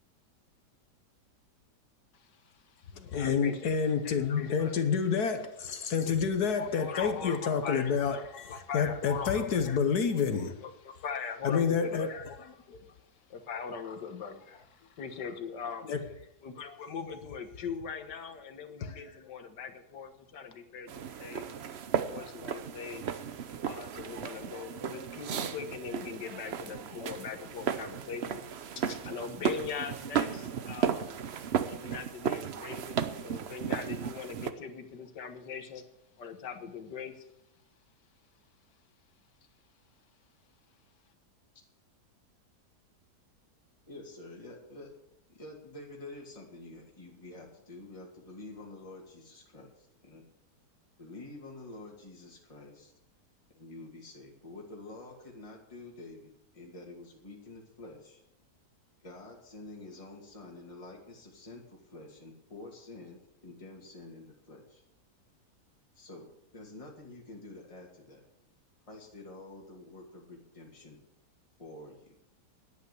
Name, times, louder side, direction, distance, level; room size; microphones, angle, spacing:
voice 1, 2.1-4.7 5.8-5.9 6.6-7.9 8.1-9.6 9.9-10.0 10.6-12.1 12.7-15.9 16.4-21.5 21.9-23.1 23.6-28.4 28.7-31.2 31.7-35.8 36.2-37.3, left 6 dB, 85° left, 2.0 m, -41 dB
voice 2, 3.1-10.5 11.4-12.3 12.7-12.8 15.9-16.0 18.8-19.0, left 6 dB, 65° left, 1.5 m, -29 dB
sound 1, 20.9-34.5, right 7 dB, 50° right, 0.8 m, -35 dB
voice 3, 43.9-44.9 45.3-50.2 51.0-52.9 53.5-58.2 59.0-64.8 65.9-68.2 68.8-71.0 71.6-72.2, left 2 dB, 20° left, 2.5 m, -48 dB
11.0 x 9.2 x 8.3 m
omnidirectional pair, 1.8 m